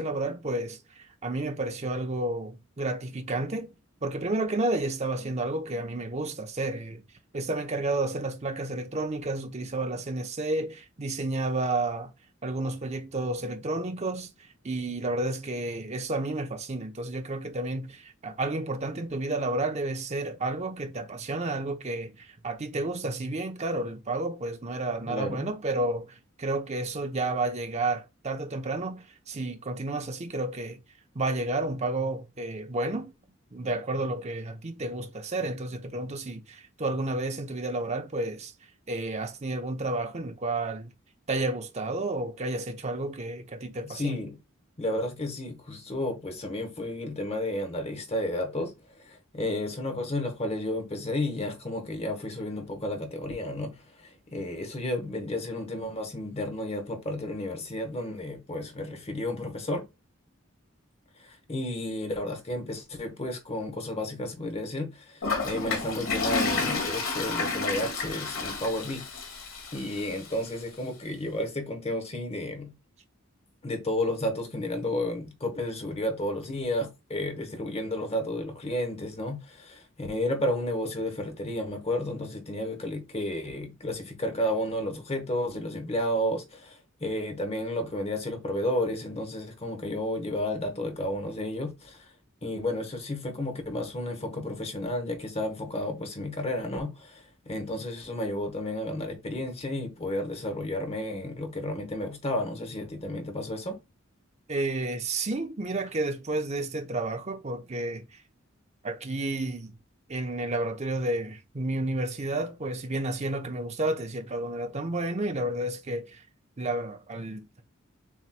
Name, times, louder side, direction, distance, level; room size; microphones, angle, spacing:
voice 1, 0.0-3.7 4.0-7.0 7.3-12.1 12.4-14.3 14.6-30.8 31.1-33.1 33.5-38.5 38.9-40.9 41.3-44.2 104.5-108.0 108.8-109.7 110.1-116.2 116.6-117.6, right 2 dB, 35° right, 0.7 m, -31 dB
voice 2, 25.1-25.5 43.8-44.4 44.8-59.8 61.2-69.1 69.7-72.7 73.6-92.1 92.4-103.8, left 1 dB, 30° left, 1.0 m, -32 dB
Toilet flush, 65.2-70.3, left 4 dB, 75° left, 1.5 m, -30 dB
7.1 x 3.1 x 2.2 m
head